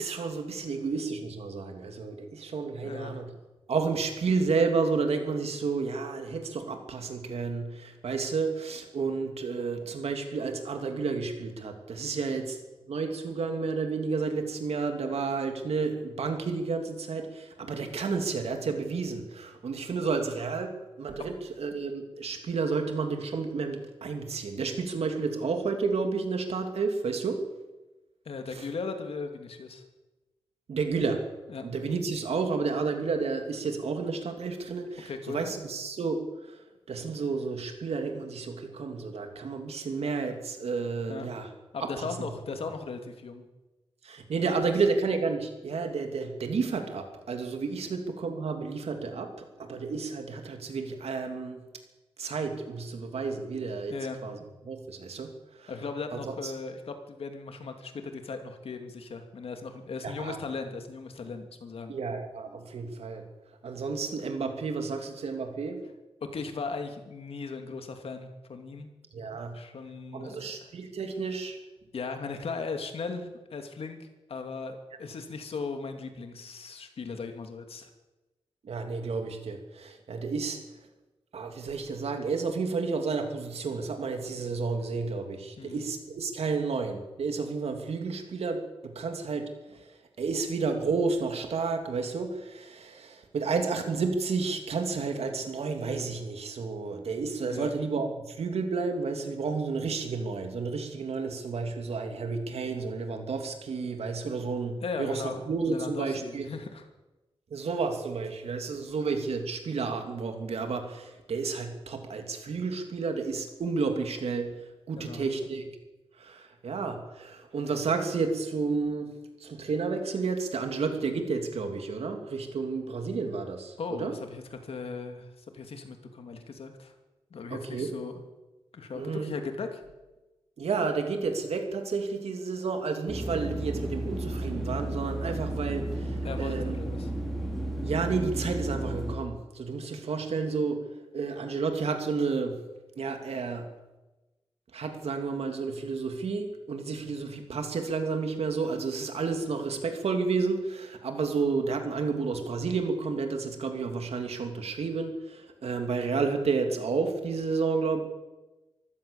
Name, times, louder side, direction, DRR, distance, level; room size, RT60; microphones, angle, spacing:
voice 1, 0.0-3.3 3.7-12.6 12.9-27.5 28.5-28.7 30.7-31.3 31.6-41.5 41.8-42.3 44.0-51.6 52.2-54.4 54.6-55.7 56.1-56.5 60.0-60.4 61.9-63.3 63.6-65.8 69.1-69.6 70.1-71.6 78.6-80.6 81.3-89.9 90.2-106.4 107.5-115.7 116.2-119.1 119.4-124.1 127.5-127.9 128.9-129.3 130.6-136.8 137.8-140.8 141.1-142.6 143.0-143.7 144.7-158.0, right 4 dB, 90° right, 5 dB, 3.1 m, -31 dB
voice 2, 2.8-3.2 12.1-12.3 28.2-29.8 31.5-31.7 35.0-35.5 41.1-41.3 41.7-43.4 44.6-44.7 47.8-47.9 53.9-54.2 55.7-61.9 66.3-68.9 69.5-70.5 71.9-77.9 85.6-85.8 97.5-97.7 104.8-105.4 105.7-106.8 115.0-115.2 123.8-126.9 127.3-128.1 128.7-129.8 136.2-137.1, left 4 dB, 70° left, 6 dB, 2.9 m, -38 dB
sound 1, 133.1-139.2, right 1 dB, 5° left, 4.7 m, -33 dB
24.5 x 16.0 x 7.3 m, 1.1 s
wide cardioid pair, 165°, 10 cm